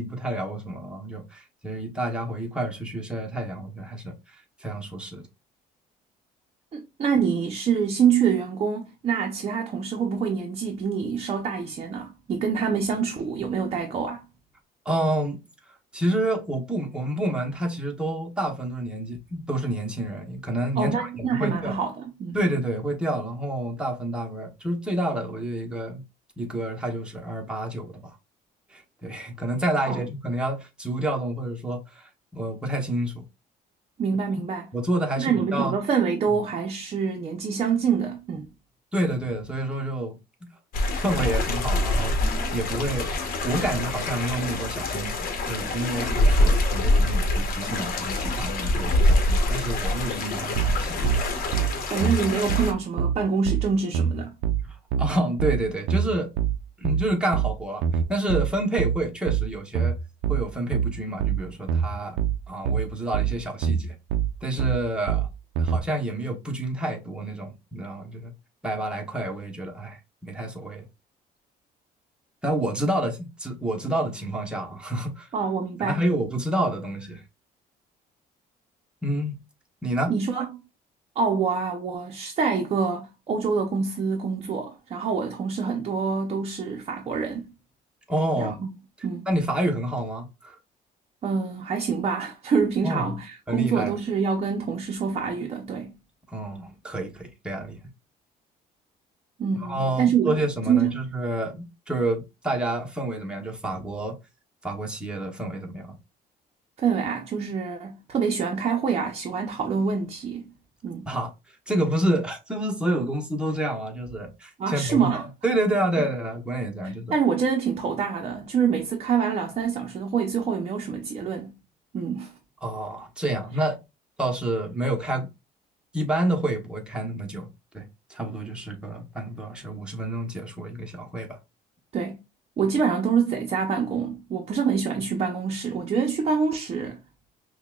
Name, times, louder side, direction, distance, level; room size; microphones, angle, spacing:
voice 1, 0.0-4.1 4.6-5.2 14.8-15.4 15.9-21.8 22.3-26.0 26.4-28.1 28.7-33.2 34.7-35.8 38.9-40.2 40.9-45.2 45.5-51.1 55.0-56.3 56.8-57.8 58.1-60.0 60.3-62.2 62.5-63.9 64.4-65.3 65.6-68.3 68.6-70.8 72.4-75.3 75.8-77.2 79.0-79.4 79.8-80.1 88.1-88.5 89.3-90.6 92.8-93.1 93.5-93.9 96.3-97.8 99.6-104.2 104.6-106.0 111.1-111.3 111.7-117.2 122.6-123.8 124.2-125.3 125.9-127.5 127.7-131.4, right 1 dB, 5° right, 1.0 m, -28 dB
voice 2, 6.7-14.2 20.8-22.4 29.9-30.1 34.0-34.7 35.2-38.5 51.9-54.3 75.3-76.0 80.1-80.5 81.2-87.5 88.4-88.7 89.0-89.3 91.2-95.9 99.4-100.3 100.7-101.0 106.8-110.5 110.8-111.1 114.6-115.2 117.1-121.6 121.9-122.3 131.9-132.2 132.6-137.0, right 6 dB, 40° right, 0.7 m, -26 dB
sound 1, 40.7-52.7, left 1 dB, 60° left, 1.0 m, -25 dB
sound 2, 50.6-65.8, right 8 dB, 90° right, 0.5 m, -25 dB
5.6 x 2.3 x 2.3 m
cardioid pair, 110°, 17 cm